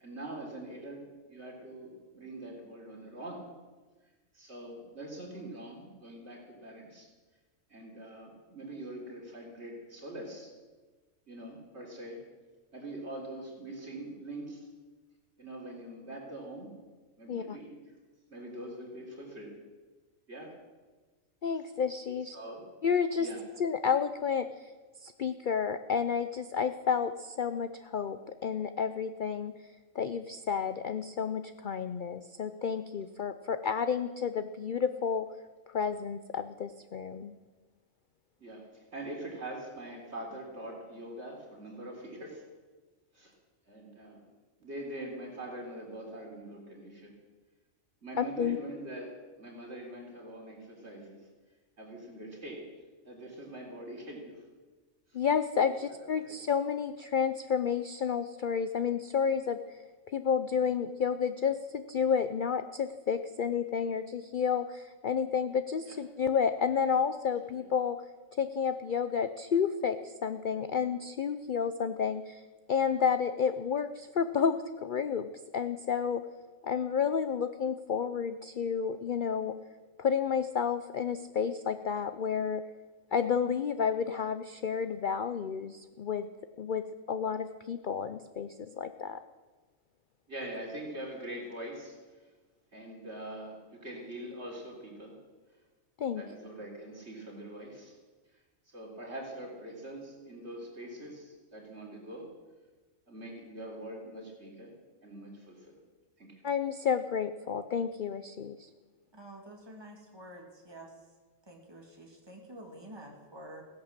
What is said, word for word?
And now as an editor, you have to bring that world order on. So there is something wrong going back to parents, and uh, maybe you will find great solace, you know, per se. Maybe all those missing links, you know, when you back the home, maybe Yeah. we, maybe those will be fulfilled. Yeah. Thanks, Ashish. So You're just yeah, such an eloquent speaker, and I just I felt so much hope in everything that you've said, and so much kindness. So thank you for for adding to the beautiful presence of this room. yeah. And if it has, my father taught yoga for a number of years, and um, they, they, my father and mother both are in good condition. My mother Amazing. even the my mother even her own exercises every single day. That this is my body can do. Yes, I've So just heard I, so many transformational stories. I mean, stories of people doing yoga just to do it, not to fix anything or to heal anything, but just to do it. And then also people taking up yoga to fix something and to heal something, and that it, it works for both groups. And so I'm really looking forward to, you know, putting myself in a space like that where I believe I would have shared values with with a lot of people in spaces like that. yeah, yeah, I think you have a great voice, and uh, you can heal also people. Thank That you. is what I can see from your voice. So perhaps your presence in those spaces that you want to go uh, make your world much bigger and much fulfilled. Thank you. I'm so grateful. Thank you, Ashish. Oh, those are nice words. Yes. Thank you, Ashish. Thank you, Alina, for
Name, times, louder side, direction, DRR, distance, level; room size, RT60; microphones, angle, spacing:
voice 1, 0.0-3.4 4.3-7.1 7.7-10.5 11.3-12.3 12.7-14.7 15.4-16.7 17.2-17.7 18.3-19.6 20.3-20.5 22.3-22.6 23.2-23.4 38.4-42.4 43.1-43.3 43.7-44.2 44.6-47.2 48.0-51.2 51.8-52.6 53.1-54.4 55.1-55.2 55.6-55.9 56.2-56.4 65.8-66.0 67.5-67.6 90.3-92.0 92.7-95.2 96.1-98.0 98.7-102.3 103.1-104.7 105.0-105.8 106.2-106.4, right 1 dB, 50° right, -1 dB, 3.9 m, -43 dB
voice 2, 21.4-22.4 22.8-23.3 23.6-24.7 25.0-29.5 29.9-35.3 35.7-37.3 48.2-48.6 55.1-68.0 68.4-72.4 72.7-76.2 76.6-79.6 80.0-82.6 83.1-86.3 86.6-89.2 96.0-96.2 106.4-108.7, left 6 dB, 50° left, 10 dB, 0.6 m, -31 dB
voice 3, 109.1-110.9 111.5-113.6, right 1 dB, 20° right, 0 dB, 2.5 m, -48 dB
17.0 x 11.0 x 7.4 m, 1.3 s
omnidirectional pair, 1.4 m